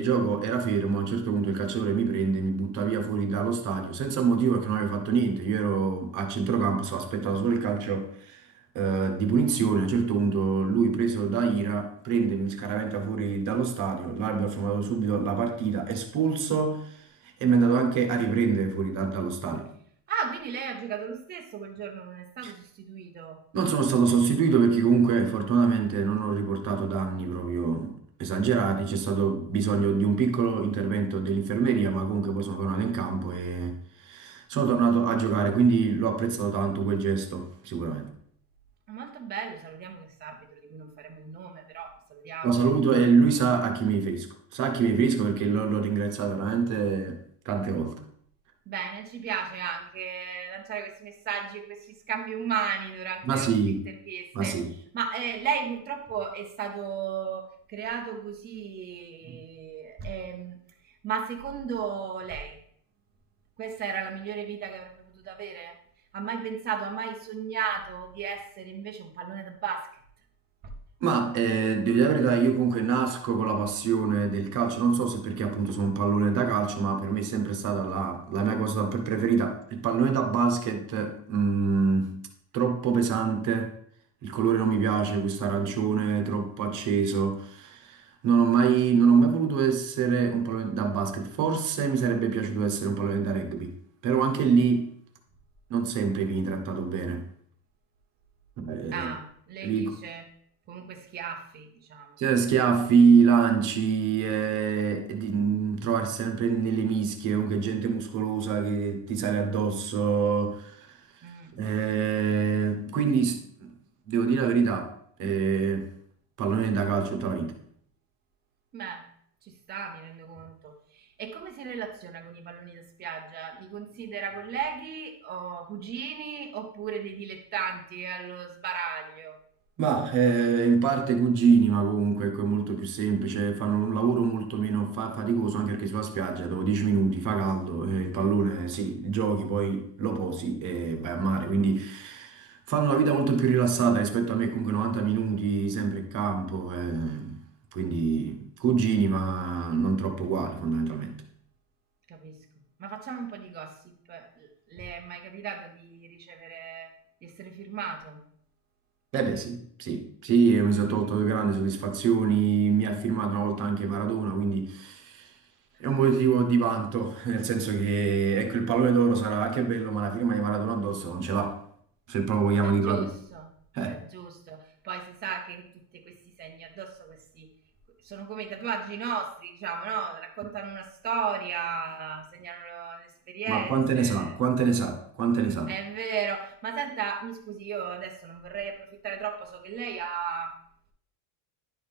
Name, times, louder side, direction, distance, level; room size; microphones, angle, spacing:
voice 1, 0.0-8.4 8.7-16.9 17.4-19.7 22.4-22.5 23.5-27.9 28.2-33.8 34.0-38.1 42.4-47.2 47.4-48.0 53.2-53.8 54.3-54.7 59.3-59.4 71.0-82.1 82.5-83.7 84.2-93.8 94.0-94.9 95.7-97.2 98.6-99.1 99.6-100.0 102.2-110.9 111.5-113.7 114.1-114.9 115.2-115.9 116.4-117.6 129.8-147.4 147.7-151.2 159.1-165.3 165.8-171.6 172.1-173.1 173.7-174.0 183.5-185.7, right 6 dB, 40° right, 1.0 m, -25 dB
voice 2, 20.1-23.4 38.9-42.7 48.7-53.5 54.1-54.6 54.9-60.6 60.9-62.6 63.6-65.8 66.1-70.0 98.9-100.2 100.7-102.2 111.2-111.5 118.7-119.1 119.4-129.4 152.1-152.5 152.8-158.2 160.9-161.0 172.6-173.5 173.9-175.7 175.9-177.5 178.0-184.3 185.7-190.6, right 7 dB, 20° right, 0.5 m, -35 dB
10.5 x 4.3 x 3.4 m
cardioid pair, 180°, 49 cm